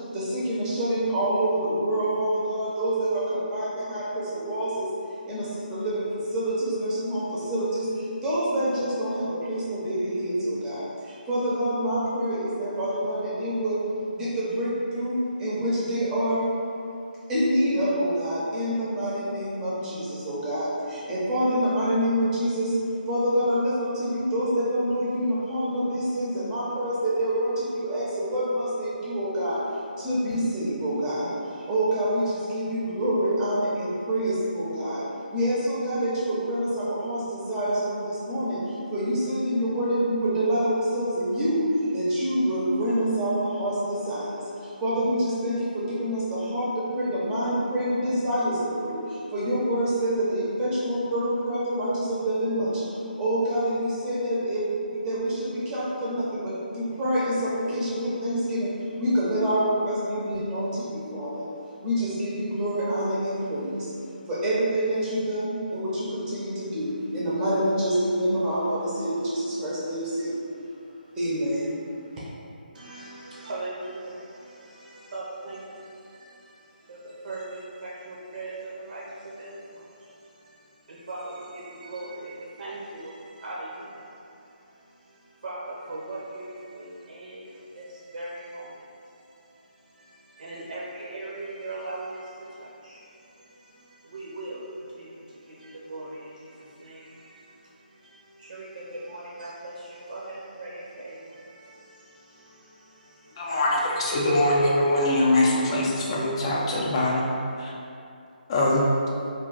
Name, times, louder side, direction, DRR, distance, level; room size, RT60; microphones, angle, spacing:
voice 1, 0.1-4.9 5.3-13.8 14.1-16.5 17.3-22.8 23.1-29.6 30.0-35.0 35.3-52.8 53.2-61.5 61.8-63.9 64.3-70.3 71.1-71.8 72.1-72.2, equal, 10° right, -9 dB, 0.6 m, -27 dB
voice 2, 72.7-103.6, right 2 dB, 55° right, -6 dB, 0.5 m, -40 dB
voice 3, 103.4-107.3 107.6-107.7 108.5-108.9, left 1 dB, 30° left, -4 dB, 0.5 m, -23 dB
2.5 x 2.4 x 3.8 m, 2.6 s
figure-of-eight pair, 155°, 5 cm